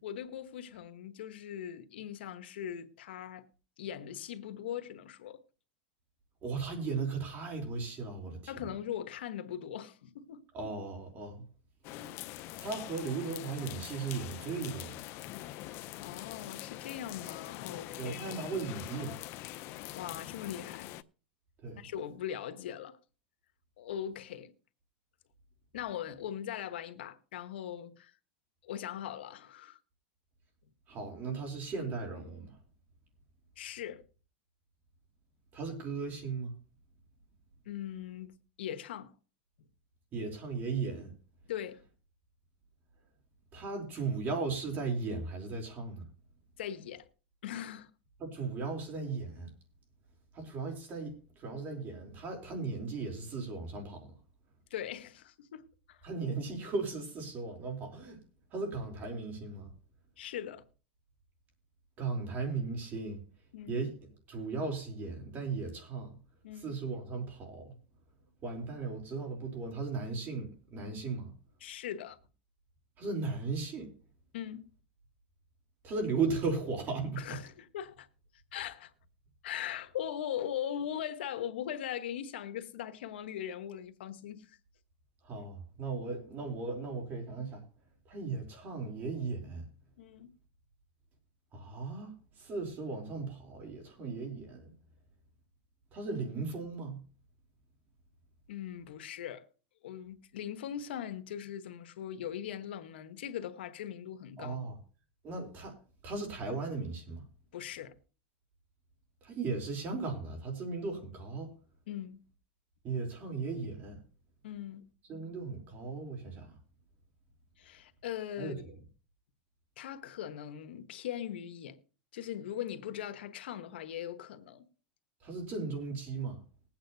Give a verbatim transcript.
我对郭富城就是印象是他演的戏不多，只能说哇，他演的可太多戏了，我的天！那可能是我看的不多。哦哦，他和刘德华演戏是演最多的。哦，是这样吗？哦，我看他会影帝了。哇，这么厉害！对，但是我不了解了。OK，那我们我们再来玩一把，然后我想好了。好，那他是现代人物吗？是。他是歌星吗？嗯，也唱。也唱也演。对。他主要是在演还是在唱呢？在演。他主要是在演，他主要是在主要是在演，他他年纪也是四十往上跑嘛。对。他年纪又是四十往上跑，他是港台明星吗？是的。港台明星。也主要是演，但也唱，四十往上跑，完蛋了，我知道的不多。他是男性，男性吗？是的。他是男性。嗯。他是刘德华吗？我我我我不会再我不会再给你想一个四大天王里的人物了，你放心。好，那我那我那我可以想想，他也唱也演。嗯。啊，四十往上跑，也唱也演，他是林峰吗？嗯，不是，我林峰算就是怎么说，有一点冷门，这个的话知名度很高。哦，那他他是台湾的明星吗？不是，他也是香港的，他知名度很高。嗯，也唱也演。嗯，知名度很高，我想想，呃。他可能偏于演，就是如果你不知道他唱的话，也有可能。他是郑中基吗？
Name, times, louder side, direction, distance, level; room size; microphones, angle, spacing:
voice 1, 0.0-3.5 3.8-5.4 8.5-10.4 11.9-12.3 16.0-18.3 19.9-20.9 21.8-23.0 23.8-24.5 25.7-28.1 28.6-29.8 33.6-34.0 37.7-39.1 41.5-41.8 46.6-47.0 47.4-47.9 54.7-56.0 60.2-60.6 63.5-63.8 66.4-66.7 71.6-72.2 74.3-74.7 77.2-78.1 78.5-78.9 79.4-84.6 90.0-90.3 98.5-99.5 99.8-104.7 107.5-107.9 111.9-112.2 114.4-114.8 117.6-118.6 119.8-121.8 122.1-124.6, left 10 dB, 85° left, 1.1 m, -40 dB
voice 2, 6.4-8.7 10.5-11.4 12.6-14.9 18.0-19.2 21.6-21.9 30.9-32.5 35.5-36.5 40.1-41.1 43.5-46.1 48.2-49.5 50.3-54.1 56.0-58.2 58.5-59.7 62.0-63.2 63.7-63.9 64.3-66.1 66.6-67.7 68.4-71.3 73.0-73.9 75.8-77.4 85.3-87.6 88.1-89.6 91.5-92.1 92.4-94.7 95.9-97.0 104.4-104.8 105.2-105.7 106.0-107.2 109.2-111.5 112.8-114.0 115.1-116.5 118.4-118.6 125.2-126.4, right 4 dB, 35° right, 3.3 m, -36 dB
sound 1, 11.8-21.0, left 16 dB, 45° left, 0.5 m, -44 dB
20.5 x 8.7 x 2.7 m
supercardioid pair, 140°, 6 cm